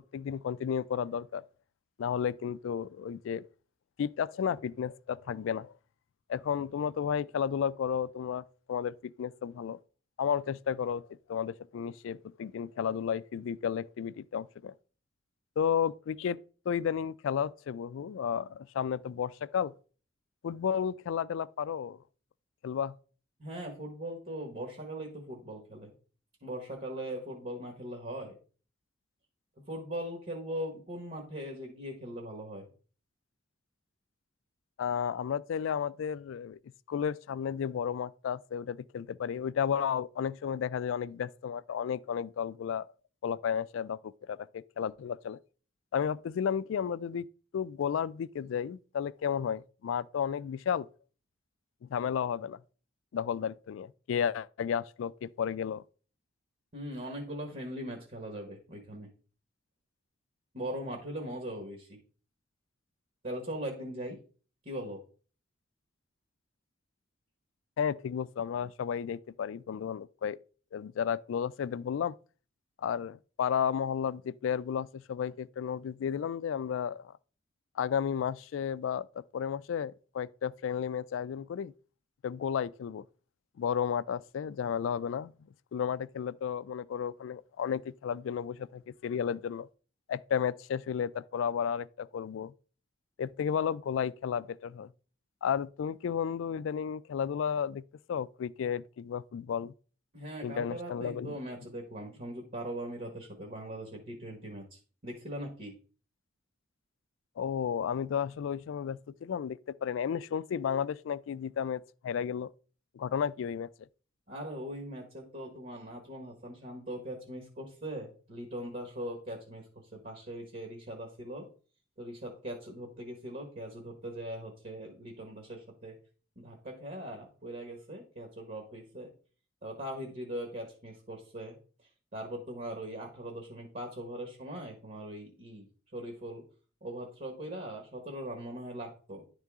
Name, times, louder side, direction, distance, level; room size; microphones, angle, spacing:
voice 1, 0.1-1.4 2.0-3.4 4.0-5.7 6.3-9.8 10.2-14.7 15.6-19.7 20.4-22.0 22.6-22.9 34.8-36.6 36.9-42.9 43.2-45.4 45.9-47.3 47.5-50.9 51.8-52.6 53.1-55.8 67.8-70.4 70.7-72.1 72.8-77.1 77.8-79.1 79.3-81.7 82.2-83.0 83.6-85.3 85.7-89.7 90.1-92.5 93.2-94.9 95.4-97.8 98.1-99.7 100.4-101.4 107.4-112.5 112.9-113.7, left 7 dB, 80° left, 0.3 m, -33 dB
voice 2, 23.4-25.9 26.4-28.3 29.7-32.7 56.7-59.1 60.5-62.0 63.2-64.2 64.6-65.0 100.1-105.7 114.3-121.5 122.0-126.0 126.4-129.1 129.6-131.6 132.1-136.4 136.8-139.2, right 1 dB, 45° right, 1.3 m, -40 dB
10.5 x 3.7 x 3.5 m
head